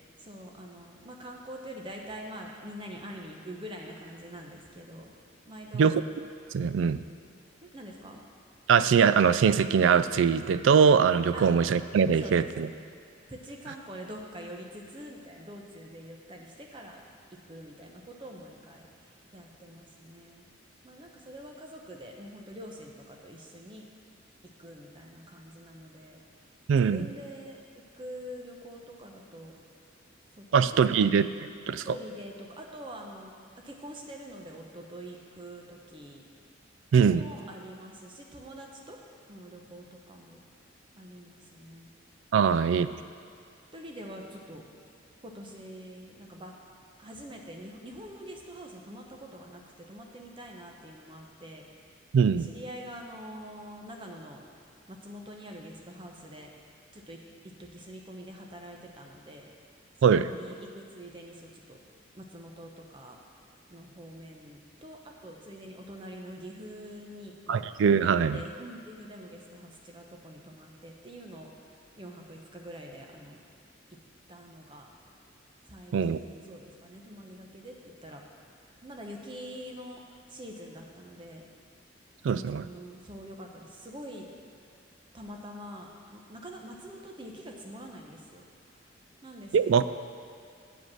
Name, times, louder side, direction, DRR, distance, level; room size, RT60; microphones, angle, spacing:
voice 1, 0.2-5.1 5.4-6.0 7.6-8.2 11.3-11.5 12.2-12.7 13.3-17.0 17.5-20.5 20.8-23.8 24.6-26.2 26.8-27.6 28.0-29.5 30.3-30.4 30.7-30.9 31.8-33.3 33.6-36.2 37.1-39.0 39.3-40.4 41.0-41.9 43.7-44.7 45.2-46.5 47.0-52.0 52.4-54.4 54.9-56.5 56.9-57.2 57.6-59.5 60.0-61.8 62.1-63.2 63.7-67.7 68.0-73.4 74.3-74.9 75.7-78.2 78.8-81.5 82.2-84.3 85.1-88.4 88.7-89.9, equal, 25° right, 1 dB, 0.8 m, -45 dB
voice 2, 6.5-7.0 8.7-12.7 26.7-27.0 30.5-31.3 31.7-31.8 36.9-37.2 42.3-42.9 52.1-52.5 60.0-60.3 67.5-68.4 75.9-76.2 82.2-82.7 89.5-89.9, right 6 dB, 70° right, 13 dB, 0.3 m, -22 dB
7.9 x 5.2 x 7.3 m, 2.3 s
head